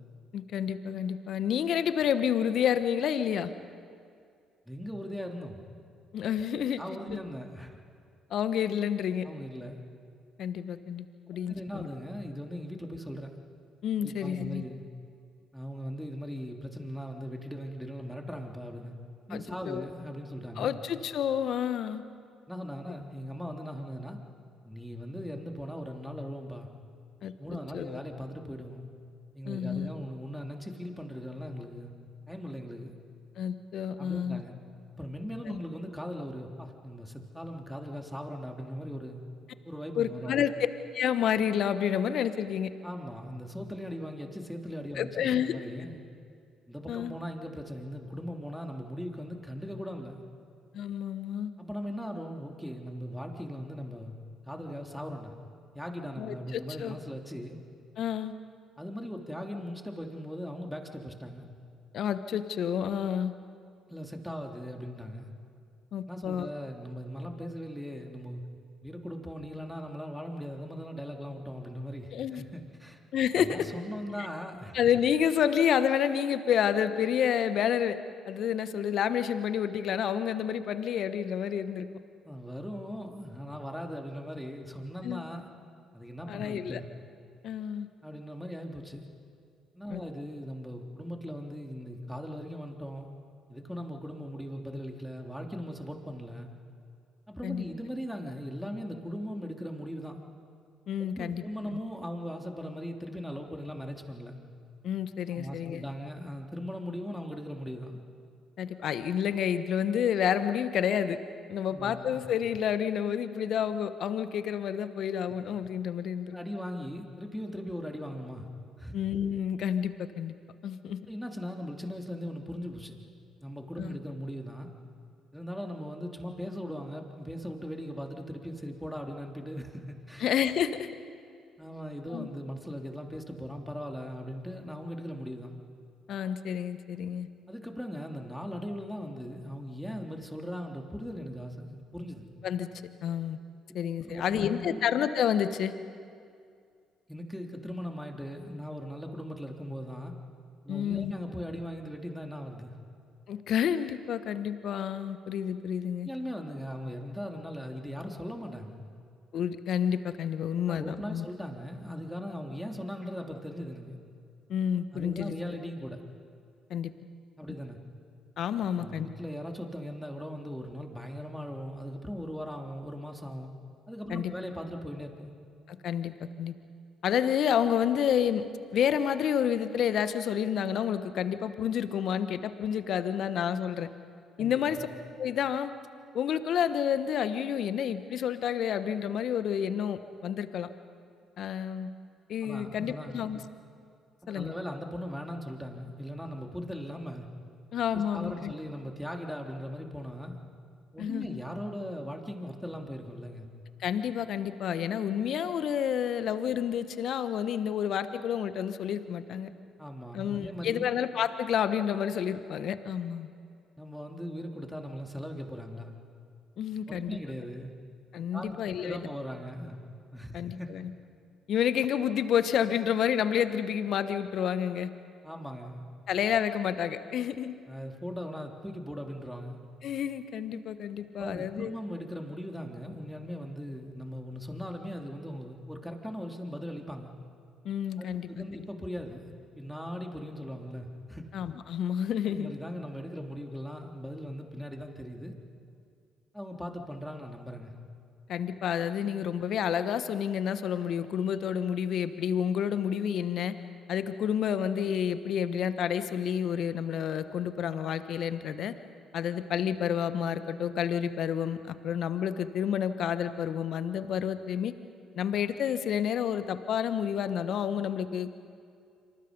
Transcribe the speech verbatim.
ம். கண்டிப்பா, கண்டிப்பா. நீங்க ரெண்டு பேரும் எப்படி உறுதியா இருந்தீங்களா? இல்லையா? எங்க உறுதியா இருந்தோம். நான் உறுதியா இருந்தேன். அவங்க இல்லன்றீங்க. அவங்க இல்ல. கண்டிப்பா, கண்டிப்பா. அடுத்தது புரியுது, என்ன புரியுது. ஆகுதுங்க, இது வந்து எங்க வீட்ல போய் சொல்றேன். ம். "இல்லப்பா சரி, இந்த சரி. மாரி அவங்க வந்து இது மாரி பிரச்சனைன்னா வந்து வெட்டிடுவேன், கிட்டிடுவேன் மிரட்டுறாங்கப்பா" அப்படின்னு. "நீ அச்சச்சோ! சாவு" அப்படின்னு சொல்லிட்டாங்க. அச்சச்சோ! ஆ. என்ன சொன்னாங்கன்னா, எங்க அம்மா வந்து என்ன சொன்னதுன்னா, "நீ வந்து இறந்து போனா ஒரு ரெண்டு நாள் அழுவோம்பா. மூணாவது நாள் அச்சச்சோ! எங்க வேலைய பார்த்துட்டு போயிடுவோம். எங்களுக்கு ம்ஹ்ம். அதுதான் உன்ன உன்ன நெனச்சு ஃபீல் பண்றதுக்கெல்லாம் எங்களுக்கு டைம் இல்ல எங்களுக்கு." அச்சோ! ம். அப்படின்ட்டாங்க. அப்புறம் மென்மேலும் நம்மளுக்கு வந்து காதுல ஒரு, "அப்பா நம்ம செத்தாலும் காதலுக்காக சாவறோம்டா" அப்படின்ற மாரி ஒரு ஒரு வைப் ஒரு ஒண்ணு வரும். காதல் தேவதையா மாறிடலாம் அப்படின்ற மாரி நெனச்சிருக்கீங்க. ஆமா. அந்த சோத்துலயும் அடி வாங்கியாச்சு, சேத்துலயும் அடி வாங்கியாச்சுன்ற மாரி, இந்த ஆ. பக்கம் போனா இங்க பிரச்சனை, இந்த குடும்பம் போனா நம்ம முடிவுக்கு வந்து கண்டுக்க கூட இல்ல. ஆமாமா. அப்ப நம்ம என்ன ஆறோம், ஓகே நம்ம வாழ்க்கையில வந்து நம்ம காதலுக்காக சாவறோம்டா, தியாகிடா நம்ம அப்படின்ற மாரி அச்சச்சோ! மனசுல வச்சு, ஆ. அது மாரி ஒரு தியாகின்னு முன் ஸ்டெப் வைக்கும்போது, அவங்க பேக் ஸ்டெப் வச்சுட்டாங்க. அச்சச்சோ! ஆ. இல்ல செட் ஆவாது அப்படின்ட்டாங்க. நான் அப்பா! சொல்றேன், நம்ம இது மாரிலாம் பேசவே இல்லையே, நம்ம உயிர குடுப்போம், நீ இல்லன்னா நம்மளால வாழ முடியாது. அந்த மாரிலாம் டயலாக்லாம் விட்டோம் அப்படின்ற மாரி. அதெல்லாம் சொன்னோம் தான். அது நீங்க சொல்லி அத வேணா நீங்க பெ அத பெரிய பேனர் அது என்ன சொல்றது? லேமினேஷன் பண்ணி ஒட்டிக்கலாம். ஆனா அவங்க அந்த மாரி பண்ணலையே அப்படின்ற மாரி இருந்திருக்கும். அ வரும். ஆனா வராது அப்படின்ற மாரி சொன்னேன் ம். தான். அதுக்கு என்ன ஆனா இல்ல. பண்றது? ஆ. அப்படின்ற மாரி ஆயிப்போச்சு. என்னடா இது நம்ம குடும்பத்தில வந்து இந்த காதல் வரைக்கும் வந்துட்டோம். இதுக்கும் நம்ம குடும்ப முடிவு பதிலளிக்கல. வாழ்க்கைய நம்ம சப்போர்ட் பண்ணல. அப்புறமேட்டு கண்டிப்பா, இது மாரி கண்டிப்பா. தாங்க. எல்லாமே அந்த குடும்பம் எடுக்கிற முடிவு தான். ம். திரும்ப கண்டிப்பா, திருமணமும் கண்டிப்பா. அவங்க ஆசைப்படுற மாரி திருப்பி நான் லவ் பண்ணிலாம் மேரேஜ் பண்ணல. ம். சரிங்க, அவங்க சரிங்க. ஆசைப்பட்டாங்க. அ திருமண முடிவும் நான் அவங்க எடுக்கிற முடிவு தான். கண்டிப்பா. அ இல்லங்க. இதுல வந்து வேற முடிவு கிடையாது. நம்ம பார்த்தது ம். சரியில்ல அப்டின்னும்போது, இப்படிதான் அவங்க அவங்க கேட்கிற மாரி தான் போய் ஆகணும் அப்டின்ற மாரி அடி இருந்திருக்கும். வாங்கி திருப்பியும் திருப்பி ஒரு அடி வாங்கணுமா? ம். கண்டிப்பா, கண்டிப்பா. அப்புறம் என்னாச்சுன்னா, நம்மளுக்கு சின்ன வயசுலேருந்தே ஒண்ணு புரிஞ்சு போச்சு. நம்ம ஆ. குடும்பம் எடுக்கிற முடிவு தான். இருந்தாலும் நம்ம வந்து சும்மா பேச விடுவாங்க. பேச விட்டு வேடிக்கை பார்த்துட்டு திருப்பியும் சரி போடா அப்படின்னு அனுப்பிட்டு, அவன் ஏதோ ம். வந்து மனசுல இருக்கிறதெல்லாம் பேசிட்டு போறான். பரவால்ல அப்படின்ட்டு நான் அவங்க எடுக்கிற முடிவு தான். ஆ சரிங்க, சரிங்க. அதுக்கப்புறங்க அந்த நாளடைவுல தான் வந்து அவங்க ஏன் அது மாரி சொல்றாங்கன்ற புரிதல் எனக்கு ஆசை புரிஞ்சுது. வந்துச்சு. ஆ. சரிங்க, சரி. அது அதுக்கப்புறம் எந்த தருணத்துல வந்துச்சு? எனக்கு க திருமணம் ஆயிட்டு, நான் ஒரு நல்ல குடும்பத்தில இருக்கும்போது தான், இவன் ம். உண்மையாலுமே அங்க போய் அடி வாங்கிட்டு வெட்டியிருந்தா என்ன ஆவுறது? கண்டிப்பா, கண்டிப்பா. ஆ புரியுது, புரியுதுங்க. உண்மையாலுமே வந்துங்க அவங்க இறந்தா ரெண்டு நாள் இது யாரும் சொல்ல மாட்டாங்க. உறு கண்டிப்பா, கண்டிப்பா. அது உண்மதான். ஓப்பனாவே ம். சொல்ட்டாங்க. அதுக்கான அவங்க ஏன் சொன்னாங்கன்றது அப்ப தெரிஞ்சது எனக்கு. ம். அதுதான் புரிஞ்சிருச்சு. ரியாலிட்டியும் கூட. கண்டிப்பா. அப்படித்தானே? ஆமா, ஆமா. கண்டிப்பா. வீட்ல யாராச்சும் ஒருத்தவங்க இறந்தா கூட வந்து ஒரு நாள் பயங்கரமா அழுவோம். அதுக்கப்புறம் ஒரு வாரம் ஆகும், ஒரு மாசம் ஆகும். அதுக்கப்புறம் நம்ம கண்டிப்பா. வேலைய பார்த்துட்டு போயின்னே இருப்போம். அ கண்டிப்பா, கண்டிப்பா. அதாவது அவங்க வந்து ம், வேற மாதிரி ஒரு விதத்துல ஏதாச்சும் சொல்லியிருந்தாங்கன்னா, உங்களுக்கு கண்டிப்பா புரிஞ்சிருக்குமான்னு கேட்டா, புரிஞ்சிருக்காதுன்னு தான் நான் சொல்றேன். இந்த மாரி கண்டிப்பா. சொல்லும் போய் தான் உங்களுக்குள்ள அது வந்து, "ஐய்யய்யோ! என்ன இப்படி சொல்ட்டாங்களே!" அப்படின்ற மாரி ஒரு எண்ணம் வந்திருக்கலாம். ஆ இது ஆனா கண்டிப்பா அதான் அவங்க ஸ் நல்ல சொல்லுங்க. வேளை அந்த பொண்ணு வேணான்னு சொல்ட்டாங்க. இல்லன்னா நம்ம புரிதல் இல்லாம "நீ ஆமாமா. சாவறன்னு சொல்லி நம்ம தியாகிடா" அப்படின்ற மாரி போனா, ஒண்ணுமே யாரோட வாழ்க்கைக்கும் அர்த்தம் இல்லாம போயிருக்கும்லங்க. கண்டிப்பா, கண்டிப்பா. ஏன்னா உண்மையா ஒரு லவ் இருந்துச்சுன்னா, அவங்க வந்து இந்த ஒரு வார்த்தை கூட உங்கள்ட்ட வந்து சொல்லியிருக்க மாட்டாங்க. ஆமா. ம். அதே மாரி எதுவா இருந்தாலும் பார்த்துக்கலாம் அப்படின்ற மாரி சொல்லியிருப்பாங்க. ஆமா. நம்ம வந்து உயிர குடுத்தா நம்மள செலவைக்க போறாங்களா? ம். ஒண்ணுமே கண்டிப்பா, கிடையாது. காசு கண்டிப்பா குடுத்துட்டு இல்லவே தான் இல்ல. போறாங்க. கண்டிப்பா, கண்டிப்பா. இவனுக்கு எங்க புத்தி போச்சு அப்படின்ற மாரி நம்மளையே திருப்பி மாத்தி விட்டுருவாங்கங்க. ஆமாங்க. தலையெல்லாம் வைக்க மாட்டாங்க. அ ஃபோட்டோ வேணா தூக்கி போடு அப்படின்ருவாங்க. கண்டிப்பா, கண்டிப்பா. அப்போ அந்த அதாவது குடும்பம் எடுக்கிற முடிவு தாங்க உண்மையாலுமே வந்து நம்ம ஒண்ணு சொன்னாலுமே அது வந்து அவங்க ஒரு கரெக்ட்டான ஒரு விஷயம் பதில் அளிப்பாங்க. ம். அது கண்டிப்பா, நம்மளுக்கு வந்து இப்ப கண்டிப்பா. புரியாது. பின்னாடி புரியும்னு சொல்லுவாங்கல்ல. ஆமா, ஆமா. அது மாரி தாங்க நம்ம எடுக்கிற முடிவுக்கெல்லாம் பதில் வந்து பின்னாடி தான் தெரியுது. அவங்க பார்த்து பண்றாங்கன்னு நான் நம்புறேங்க. கண்டிப்பா. அதாவது நீங்க ரொம்பவே அழகா சொன்னீங்கன்னு தான் சொல்ல முடியும். குடும்பத்தோட முடிவு எப்படி? உங்களோட முடிவு என்ன? அதுக்கு குடும்பம் வந்து எப்படி எப்படிலாம் தடை சொல்லி ஒரு நம்மள கொண்டு போறாங்க வாழ்க்கையிலன்றத. அதாவது பள்ளி பருவமா இருக்கட்டும், கல்லூரி பருவம், அப்புறம் நம்மளுக்கு திருமணம், காதல் பருவம் அந்த பருவத்திலயுமே நம்ம எடுத்தது சில நேரம் ஒரு தப்பான முடிவா இருந்தாலும், அவங்க நம்மளுக்கு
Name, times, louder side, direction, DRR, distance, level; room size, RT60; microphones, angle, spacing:
voice 1, 0.3-3.5 6.1-6.8 8.3-9.3 10.4-11.9 13.8-14.6 19.3-19.9 20.6-22.0 27.2-27.3 27.7-28.0 29.4-29.9 33.4-34.4 35.4-35.6 39.9-40.5 40.9-42.7 45.0-45.6 46.9-47.1 50.7-51.5 56.2-57.0 58.0-58.3 61.9-63.3 65.9-66.5 72.1-72.4 73.1-73.6 74.7-78.0 78.3-81.9 85.0-85.2 86.3-86.8 87.4-87.9 89.9-90.0 97.4-97.6 100.9-101.4 104.8-105.8 108.6-111.2 111.5-116.4 118.9-120.3 120.6-121.0 123.8-124.0 130.2-130.9 132.1-132.3 136.1-137.3 142.4-142.7 143.0-143.4 143.7-145.7 150.7-151.1 153.3-156.1 159.3-161.2 164.5-165.3 166.7-166.9 168.4-169.1 174.1-174.3 175.8-176.1 176.4-176.5 177.0-178.4 178.7-183.9 184.4-184.8 185.2-185.7 186.1-190.7 191.4-191.9 192.3-193.4 194.3-194.5 197.7-198.5 201.0-201.4 203.8-209.5 210.1-213.3 216.6-217.2 218.1-219.0 220.3-220.9 221.5-224.9 226.1-227.6 229.8-231.7 237.6-238.4 241.3-242.5 248.3-253.6 253.9-258.7 259.1-264.7 265.1-268.3, left 9 dB, 60° left, 11 dB, 1.1 m, -29 dB
voice 2, 4.7-5.6 6.8-7.8 9.2-9.8 11.5-13.4 14.0-14.8 15.5-18.9 19.3-20.8 22.5-24.2 24.6-26.7 27.4-28.9 29.3-31.9 32.3-32.9 34.0-34.5 35.0-39.2 39.6-40.4 42.8-46.0 46.7-50.2 51.6-54.2 54.5-55.3 55.7-57.6 58.8-61.5 63.9-65.3 66.1-68.4 68.8-73.0 73.4-74.8 82.2-85.5 85.9-86.8 88.0-89.1 89.7-93.1 93.5-96.5 97.3-100.2 101.1-104.3 105.3-108.0 111.7-112.2 116.3-118.5 118.8-118.9 121.1-123.0 123.4-124.7 125.3-130.3 131.6-135.5 137.5-142.3 144.0-144.9 147.1-150.2 150.6-152.7 156.0-158.8 160.7-163.9 164.9-166.0 167.4-167.8 168.8-173.5 173.9-175.3 184.4-184.9 192.4-193.2 194.2-197.3 197.9-200.4 200.9-203.5 209.8-210.9 213.8-215.9 216.9-217.7 218.3-219.8 220.1-220.7 225.2-225.8 227.7-229.6 231.2-237.1 238.0-241.3 242.2-245.3 246.3-247.7, equal, ahead, 2 dB, 3.3 m, -39 dB
27.0 x 26.5 x 5.3 m, 2.3 s
hypercardioid pair, 50°, 0 cm